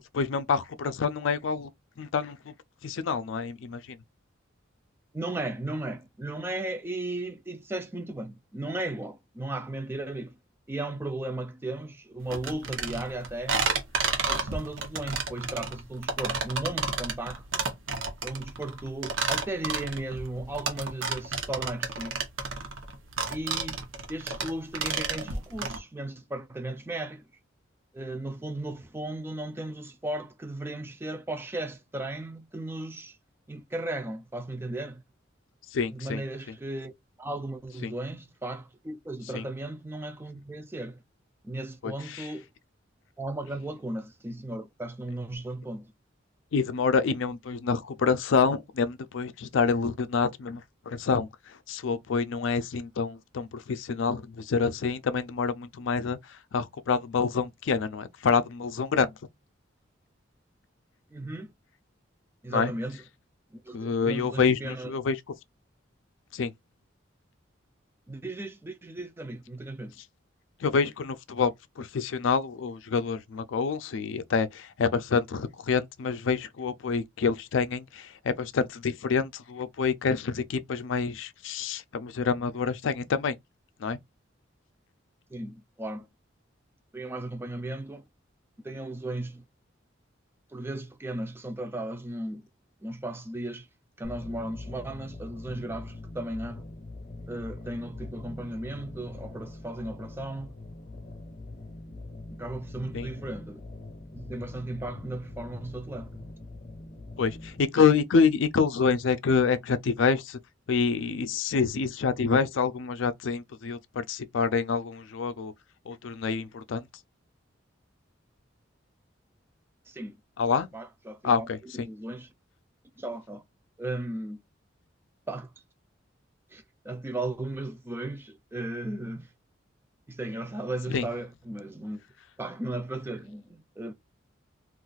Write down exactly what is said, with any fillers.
Depois mesmo para a recuperação não é igual como está num clube profissional, não é? Imagino. Não é, não é. Não é, e, e disseste muito bem. Não é igual. Não há que mentir, amigo. E é um problema que temos, uma luta diária até. A questão das lesões, depois trata-se de um desporto de longo contacto. É um desporto, até diria mesmo, algumas das vezes se torna extremo. E estes clubes têm menos recursos, menos departamentos médicos. Uh, no fundo, no fundo, não temos o suporte que deveríamos ter para o excesso de treino que nos encarregam, faço-me entender? Sim, de maneiras sim, sim. que há algumas lesões, de facto, e depois o sim. tratamento não é como deveria ser. Nesse ponto, há uma grande lacuna, sim senhor, estás num, num excelente ponto. E demora, e mesmo depois na recuperação, mesmo depois de estarem lesionados, mesmo na recuperação, se o apoio não é assim tão, tão profissional, de dizer assim, também demora muito mais a, a recuperar de uma lesão pequena, não é? Que fará de uma lesão grande. Uhum. Exatamente. Não é? Eu, eu vejo, eu vejo que... Sim. Diz, diz, diz, diz, amigo, não tenho medo. Eu vejo que no futebol profissional os jogadores magoam-se e até é bastante recorrente, mas vejo que o apoio que eles têm é bastante diferente do apoio que estas equipas mais, vamos dizer, amadoras têm também, não é? Sim, claro. Têm mais acompanhamento, têm lesões por vezes pequenas que são tratadas num, num espaço de dias que a nós demoramos semanas, as lesões graves que também há. Uh, têm outro tipo de acompanhamento, opera fazem operação, acaba por ser muito Sim. diferente. Tem bastante impacto na performance do atleta. Pois, e que, e que, e que lesões é que, é que já tiveste? E, e se, se já tiveste, alguma já te impediu de participar em algum jogo ou, ou torneio importante? Sim. Ah lá? Facto, já tive ah, ok, sim. Lesões. Tchau, tchau. Um, facto. Já tive algumas lesões. Uh, isto é engraçado, essa história, mas pá, não é para ser. Uh,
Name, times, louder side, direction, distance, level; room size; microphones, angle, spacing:
voice 1, 0.1-1.7 2.0-2.5 2.8-4.0 35.7-36.2 37.8-37.9 39.3-39.4 41.8-42.3 46.5-50.6 50.9-51.3 51.7-56.2 56.5-59.1 62.5-62.7 63.7-65.2 66.3-66.5 70.6-83.3 83.8-84.0 102.9-103.1 107.2-110.4 110.7-115.5 115.9-116.8 120.4-120.7 121.2-121.9 130.9-131.0, left 5 dB, 75° left, 0.4 m, -27 dB
voice 2, 5.1-10.4 10.7-13.6 14.3-17.7 18.2-22.2 23.3-27.2 27.9-33.2 33.5-35.0 35.9-36.9 37.2-41.0 41.4-42.5 43.2-45.9 61.1-61.5 62.4-63.0 63.5-64.9 68.1-70.0 85.3-86.1 86.9-88.0 88.6-89.4 90.5-92.4 92.8-93.7 94.0-96.7 97.3-100.5 102.3-103.7 104.1-106.3 119.9-120.2 120.7-122.3 123.0-123.4 123.8-124.4 125.3-125.5 126.5-129.3 130.1-132.0 132.4-133.9, right 1 dB, 10° right, 0.3 m, -36 dB
sound 1, 12.3-25.8, right 4 dB, 85° right, 0.8 m, -31 dB
sound 2, 94.0-107.6, left 2 dB, 40° left, 0.7 m, -43 dB
2.4 x 2.4 x 3.9 m
head